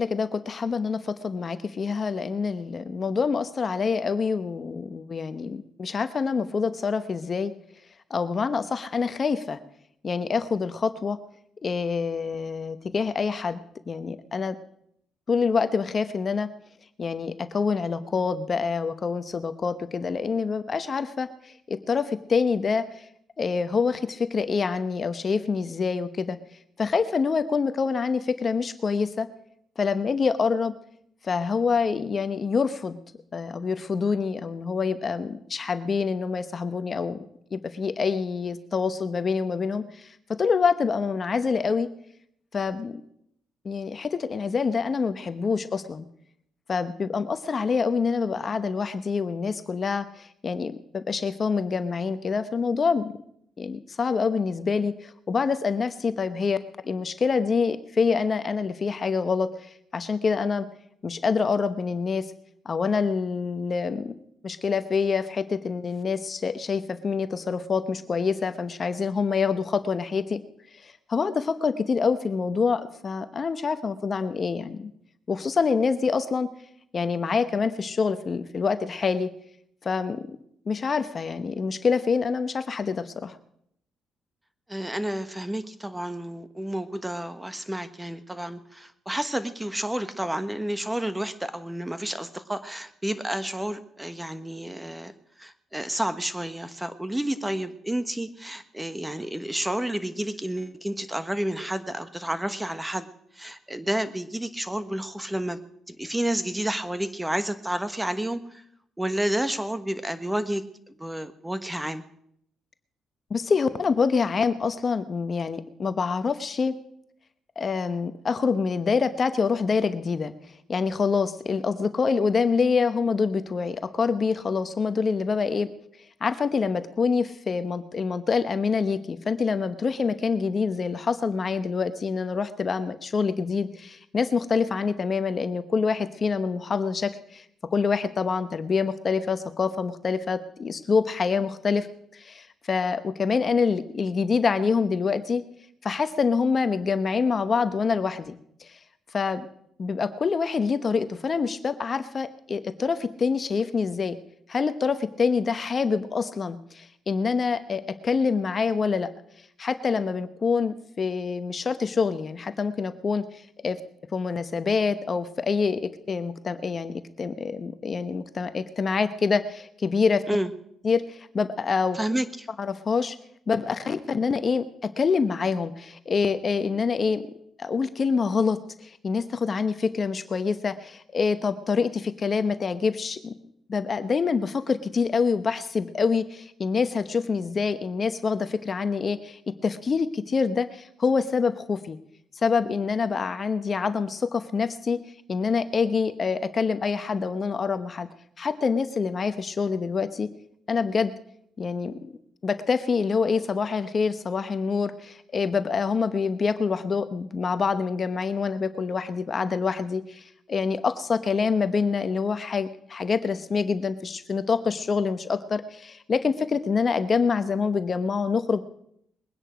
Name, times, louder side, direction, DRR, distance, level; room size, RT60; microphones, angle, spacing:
voice 1, 0.0-7.5 8.1-9.6 10.0-11.2 11.6-13.6 13.9-14.6 15.3-16.5 17.0-23.1 23.4-26.4 26.8-29.3 29.8-30.7 31.2-33.0 33.3-41.9 42.5-42.9 43.6-46.1 46.7-53.2 53.6-56.6 56.8-60.7 61.0-62.3 62.6-64.2 64.4-70.4 70.8-74.9 75.3-76.5 76.9-79.3 79.8-80.3 80.7-83.4 113.3-116.7 117.6-120.3 120.7-125.7 126.2-137.4 137.7-141.9 142.1-145.4 145.8-148.8 149.1-149.5 149.8-154.2 154.5-159.1 159.6-163.3 163.6-163.8 164.1-170.2 170.8-172.0 172.6-173.2 173.5-174.6 175.0-177.2 177.6-183.3 183.7-192.0 192.4-195.0 195.3-198.1 198.4-200.3 200.7-201.1 201.6-202.1 202.4-218.6, left 5 dB, 40° left, 11 dB, 0.9 m, -26 dB
voice 2, 84.7-95.1 95.4-103.1 103.3-105.6 105.9-108.6 109.0-110.6 111.0-112.0 170.3-170.5 171.9-172.5, right 1 dB, 10° right, 11 dB, 1.2 m, -30 dB
21.5 x 9.9 x 5.1 m, 0.72 s
cardioid pair, 90°, 0 cm